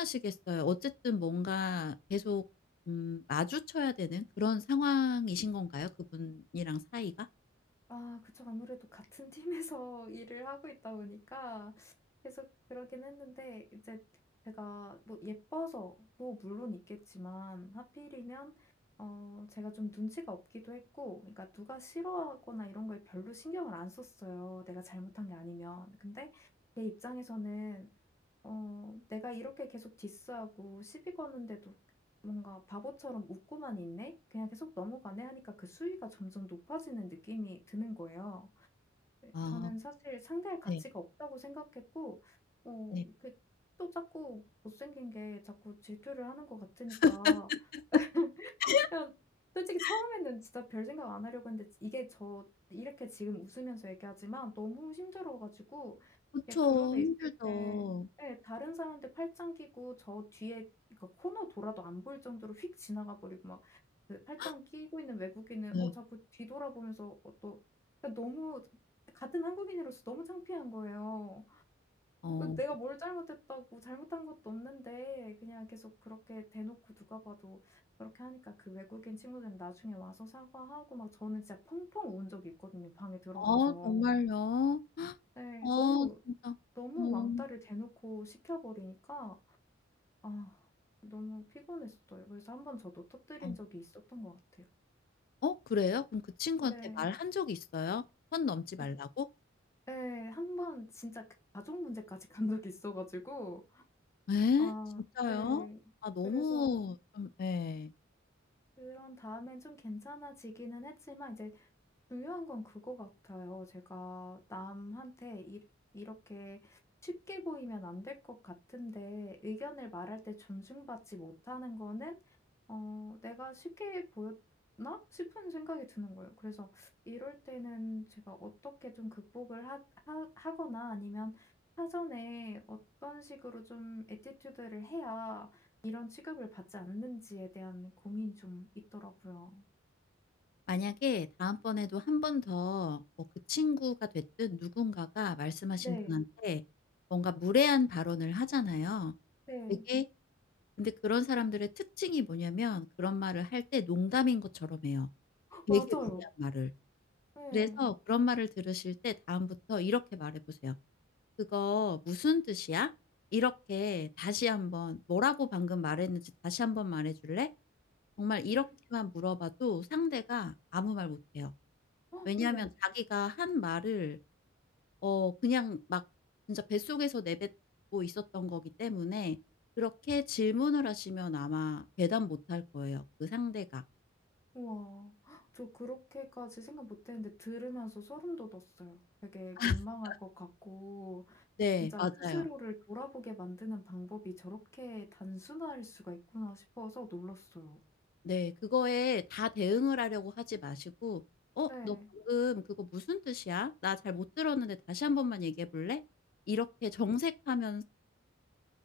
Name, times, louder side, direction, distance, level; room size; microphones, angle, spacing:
voice 1, 0.0-2.4 2.9-7.3 39.3-39.7 40.7-40.8 42.9-43.0 47.0-48.0 48.6-48.9 49.8-50.0 56.3-58.1 64.4-64.5 65.7-65.9 72.2-72.6 83.4-85.2 85.6-86.1 86.4-86.5 87.0-87.4 93.4-93.6 95.4-98.0 98.3-99.3 104.3-104.7 105.2-105.7 106.0-107.9 140.7-143.0 143.5-146.6 147.1-149.1 149.7-150.1 150.8-155.1 155.7-155.8 156.4-156.7 157.5-160.7 161.4-162.9 163.3-167.5 168.2-171.5 172.3-174.2 175.0-176.0 176.5-177.5 177.9-179.4 179.8-183.8 189.6-189.7 190.0-190.1 191.6-192.5 198.2-201.2 201.6-206.0 206.5-207.8, left 6 dB, 50° left, 0.3 m, -33 dB
voice 2, 7.9-11.9 12.2-12.4 12.7-14.0 14.4-18.7 19.0-26.5 26.8-27.9 28.4-31.8 32.2-38.7 39.2-41.6 41.9-42.4 42.6-43.3 43.8-47.5 47.9-48.5 48.9-49.1 49.5-52.4 52.7-56.2 56.5-57.9 58.2-60.7 61.0-63.8 64.1-66.0 66.3-67.1 67.4-67.6 68.0-68.6 69.1-71.6 72.4-84.0 85.4-86.1 86.7-89.3 90.2-90.6 91.0-94.4 96.6-97.1 99.9-101.2 101.5-103.8 104.6-105.8 106.2-106.9 108.8-111.7 112.1-115.6 115.9-122.2 122.7-124.4 124.8-129.8 130.1-131.5 131.8-139.6 145.8-146.2 149.5-149.8 155.5-156.2 157.4-157.8 168.6-168.7 172.1-172.7 184.5-189.0 189.3-191.4 191.8-197.8 201.7-202.1 207.1-207.2, left 1 dB, 15° left, 1.2 m, -43 dB
4.9 x 4.5 x 4.4 m
head